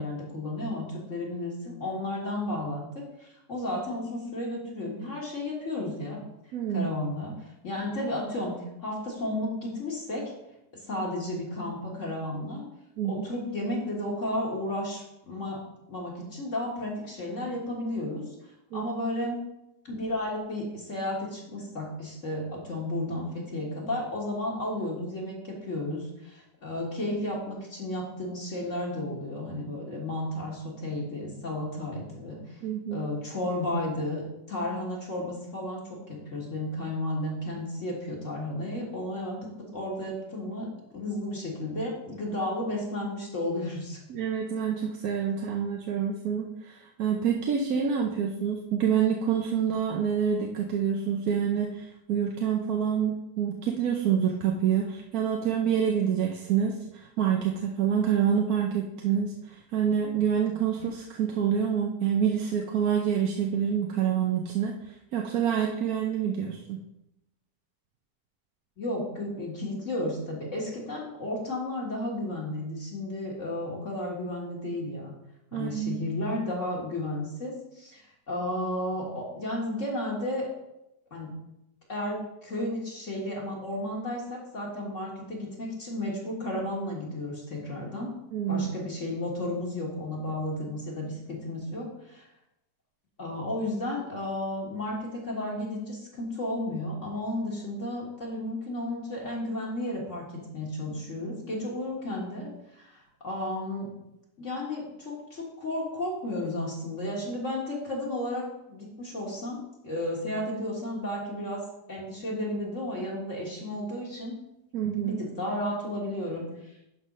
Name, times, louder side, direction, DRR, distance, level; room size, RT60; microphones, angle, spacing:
voice 1, 0.0-6.2 6.7-8.5 8.8-10.3 10.7-12.6 13.1-15.6 15.9-18.2 18.7-19.4 19.8-32.6 32.9-39.4 39.7-40.7 40.9-44.0 68.8-75.1 75.5-80.5 81.1-81.3 81.9-88.1 88.5-92.3 93.2-103.9 104.4-111.6 111.9-114.3 115.0-116.4, left 1 dB, 45° left, -4 dB, 2.0 m, -33 dB
voice 2, 6.5-6.9 13.0-13.1 18.7-18.8 32.6-33.1 44.1-66.8 75.5-76.0 88.3-88.7 114.7-115.2, right 8 dB, 65° right, 2 dB, 1.1 m, -27 dB
11.0 x 3.9 x 5.4 m, 0.87 s
omnidirectional pair, 1.8 m